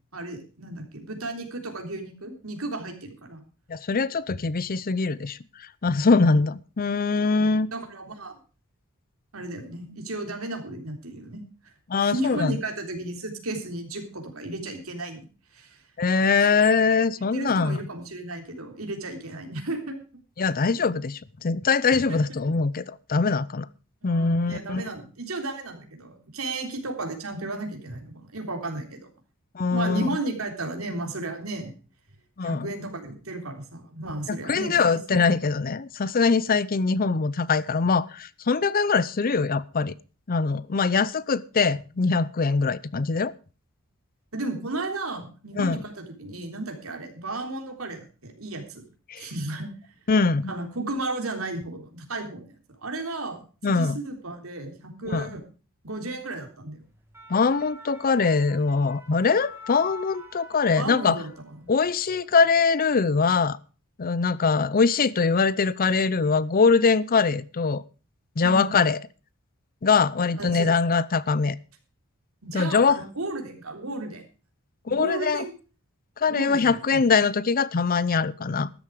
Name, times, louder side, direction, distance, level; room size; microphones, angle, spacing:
voice 1, 0.1-3.4 6.2-6.4 7.3-8.4 9.3-11.4 12.0-15.3 15.5-15.8 16.4-16.5 17.3-20.0 22.1-22.2 24.0-29.1 29.7-31.7 32.4-35.2 44.3-48.8 49.2-49.7 50.5-52.5 52.8-55.4 55.8-56.8 60.8-61.3 61.6-61.7 68.4-68.8 70.4-70.7 72.4-74.2 74.9-75.5 76.3-77.0, right 2 dB, 75° right, 3.5 m, -34 dB
voice 2, 3.7-7.7 11.9-12.6 16.0-17.8 20.4-23.7 24.0-24.8 29.5-30.2 32.4-32.7 34.3-39.9 40.3-43.3 45.6-45.8 49.1-49.3 50.1-50.5 53.6-54.0 55.1-55.4 57.3-61.2 61.7-63.6 64.0-67.8 68.4-69.0 69.8-71.6 72.5-73.0 74.9-75.4 76.2-78.7, left 4 dB, 40° left, 0.6 m, -23 dB
sound 1, 56.9-61.7 62.0-62.3, left 1 dB, 10° right, 3.0 m, -45 dB
13.5 x 11.0 x 4.8 m
head